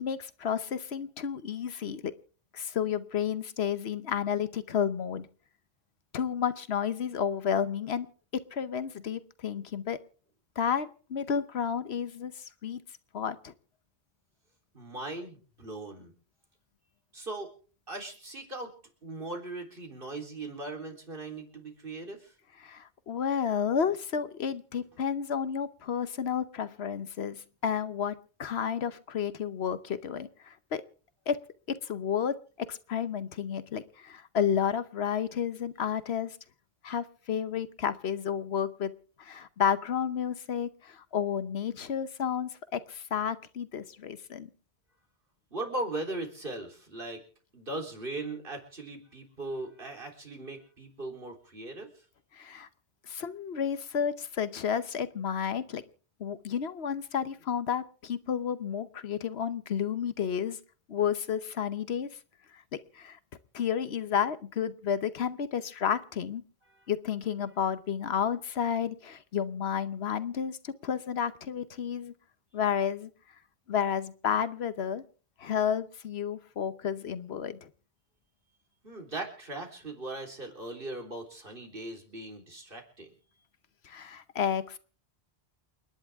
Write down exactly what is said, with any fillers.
makes processing too easy. Like, so your brain stays in analytical mode. Too much noise is overwhelming and it prevents deep thinking. But that middle ground is the sweet spot. Mind blown. So I should seek out moderately noisy environments when I need to be creative? Well, so it depends on your personal preferences and what kind of creative work you're doing. But it, it's worth experimenting it. Like a lot of writers and artists have favorite cafes or work with background music or nature sounds for exactly this reason. What about weather itself? Like, does rain actually people a- actually make people more creative? Some research suggests it might. Like, w- you know, one study found that people were more creative on gloomy days versus sunny days. Like, the theory is that good weather can be distracting. You're thinking about being outside, your mind wanders to pleasant activities, whereas whereas bad weather helps you focus inward. Hmm, that tracks with what I said earlier about sunny days being distracting.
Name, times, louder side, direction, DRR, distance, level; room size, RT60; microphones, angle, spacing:
voice 1, 0.0-2.1 2.5-5.3 6.1-8.1 8.3-10.0 10.6-12.8 13.1-13.5 22.6-30.8 31.3-31.4 31.7-32.3 32.7-36.4 36.8-38.9 39.2-44.5 52.3-52.7 53.0-55.8 56.2-60.6 60.9-62.1 62.5-62.6 62.9-63.2 63.5-66.4 66.9-72.1 72.5-73.1 73.7-75.0 75.4-77.7 83.8-84.8, left 8 dB, 80° left, 13 dB, 1.2 m, -31 dB
voice 2, 14.7-16.1 17.1-17.5 17.9-18.7 19.0-22.3 45.5-47.2 47.5-51.9 66.7-66.9 78.8-83.1, right 2 dB, 55° right, 2 dB, 4.0 m, -39 dB
29.0 x 10.5 x 3.6 m, 0.41 s
omnidirectional pair, 1.1 m